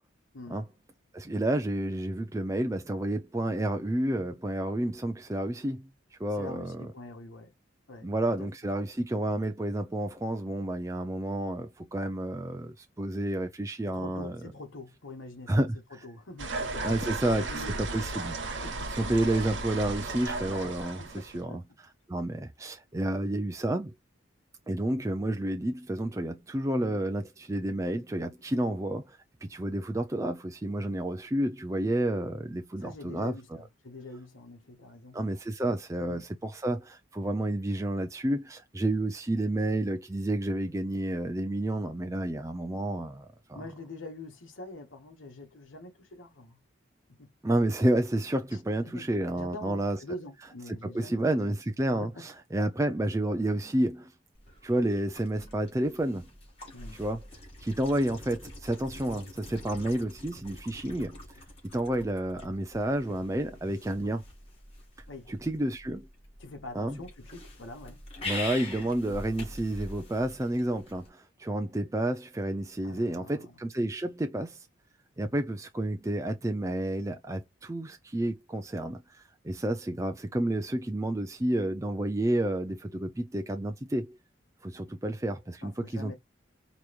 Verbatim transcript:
Mmh. Hein? Parce et là, j'ai j'ai vu que le mail, bah, c'était envoyé .ru, heu, .ru, il me semble que c'est la Russie, tu C'est la vois? Russie, Heu, .ru, ouais. Ouais, voilà, tout à donc c'est fait. la Russie qui envoie un mail pour les impôts en France. Bon, bah, il y a un moment, heu, faut quand même, heu, se poser et C'est réfléchir, trop tôt, hein, c'est heu. trop tôt pour imaginer ça, c'est trop tôt. Ouais, c'est ça et puis c'est pas possible. Si on payait les impôts à la Russie, je serais heureux, hein, c'est sûr, hein. Non mais et heu, il y a eu ça et donc heu, moi je lui ai dit: «De toute façon, tu regardes toujours le l'intitulé des mails, tu regardes qui l'envoie et puis tu vois des fautes d'orthographe aussi». Moi, j'en ai reçu et tu voyais, heu, les fautes Ça, j'ai déjà d'orthographe, vu heu. ça, j'ai déjà vu ça, en effet, tu as raison. Non mais c'est ça, c'est, heu, Mmh. c'est pour ça, il faut vraiment être vigilant là-dessus. J'ai eu aussi les mails qui disaient que j'avais gagné, heu, des millions. Non mais là, il y a un moment, heu, Moi, je enfin. l'ai déjà eu aussi ça et par contre, j'ai j'ai tou jamais touché d'argent, hein. Non mais c'est ouais, c'est sûr que tu peux rien toucher, hein. Non, J'attends, ça là, fait c'est deux ans, c'est mais pas j'ai possible. jamais Ouais, non mais touché. c'est clair, hein et après, bah, j'ai il y a aussi, tu vois, les S M S par téléphone, tu Mmh. vois? Qui t'envoient en fait c'est attention, hein, ça se fait par mail aussi, c'est du phishing. Ils t'envoient le un message ou un mail avec un lien. Oui. Tu cliques dessus, Tu fais pas hein. attention, tu cliques, voilà, ouais. Voilà, ils te demandent de réinitialiser vos passes. C'est un exemple, hein. Tu rentres tes passes, tu fais Ah réinitialiser et en fait, d'accord. comme ça, ils chopent tes passes et après ils peuvent se connecter à tes mails, à tout ce qui les concerne et ça, c'est grave. C'est comme les ceux qui demandent aussi, heu, d'envoyer, heu, des photocopies de tes cartes d'identité. Faut surtout pas le faire parce qu'une Ah, fois qu'ils ont jamais.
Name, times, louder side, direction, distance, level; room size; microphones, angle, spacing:
voice 1, 1.1-6.9 8.0-14.4 15.5-16.0 16.8-18.3 18.9-21.6 22.1-23.9 24.7-33.6 35.1-43.6 47.4-50.0 50.7-54.1 54.6-56.3 56.9-57.2 57.6-61.2 61.6-64.2 65.3-66.1 66.7-67.0 68.2-74.7 75.2-84.2 84.6-86.1, right 1 dB, 15° right, 0.4 m, -30 dB
voice 2, 6.3-7.5 7.9-8.1 8.4-8.5 13.9-15.6 16.0-18.0 18.6-18.9 21.0-21.6 32.8-35.2 36.0-36.3 43.5-46.6 47.1-47.3 48.5-48.6 48.8-49.0 49.3-51.4 52.0-52.2 56.7-57.0 63.9-64.2 65.1-65.3 66.4-68.0 72.8-73.6 85.6-86.1, left 2 dB, 75° left, 1.2 m, -45 dB
sound 1, 16.4-21.4, right 3 dB, 65° right, 1.0 m, -35 dB
sound 2, 54.3-71.1, left 2 dB, 30° left, 2.5 m, -44 dB
4.9 x 3.0 x 2.4 m
head